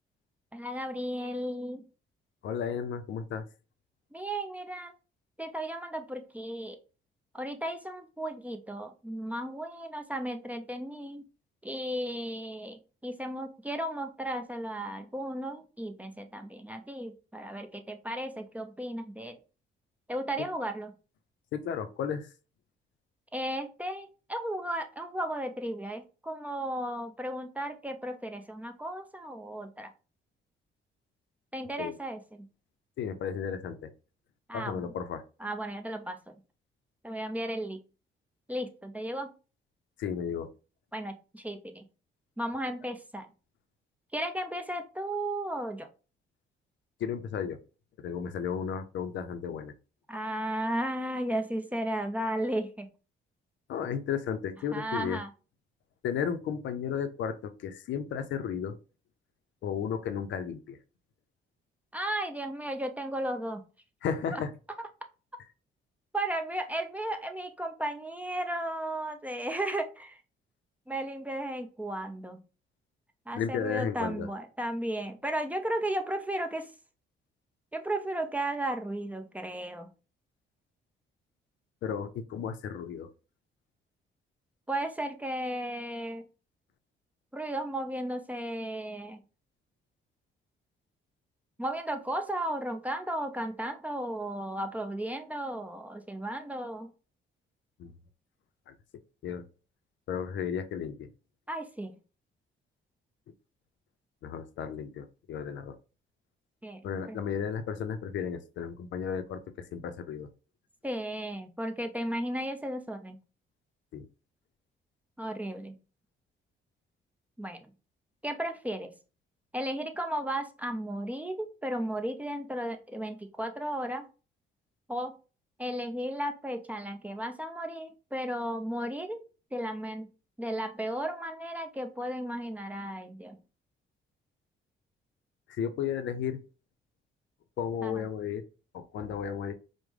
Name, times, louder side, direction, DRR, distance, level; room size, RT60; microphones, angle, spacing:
voice 1, 0.5-1.8 4.1-4.9 5.4-6.8 7.3-11.2 11.6-19.4 20.1-20.9 23.3-29.9 31.5-32.2 34.5-34.8 35.4-36.2 37.0-37.8 38.5-39.3 40.9-41.8 42.4-43.3 44.1-45.9 50.1-52.9 54.7-55.3 61.9-63.6 64.3-64.4 66.1-70.2 70.9-72.4 73.3-76.7 77.7-79.9 84.7-86.2 87.3-89.2 91.6-96.9 101.5-101.9 106.6-106.8 107.1-107.2 110.8-113.2 115.2-115.8 117.4-117.6 118.2-118.9 119.5-124.1 124.9-125.2 125.6-129.2 129.5-130.1 130.4-133.4 137.8-138.0, right 1 dB, 5° right, 5 dB, 0.5 m, -34 dB
voice 2, 2.4-3.5 21.5-22.3 31.8-32.0 33.0-33.9 34.5-35.2 40.0-40.5 47.0-47.6 48.0-49.7 53.7-55.2 56.0-58.8 59.6-60.8 64.0-64.5 73.3-74.3 81.8-83.1 97.8-97.9 98.7-98.8 99.2-99.4 100.1-101.1 104.2-105.8 106.8-110.3 113.9-114.1 135.5-136.4 137.6-138.4 138.7-139.5, left 7 dB, 70° left, 10 dB, 0.5 m, -34 dB
4.8 x 2.1 x 3.1 m, 0.34 s
cardioid pair, 90°, 20 cm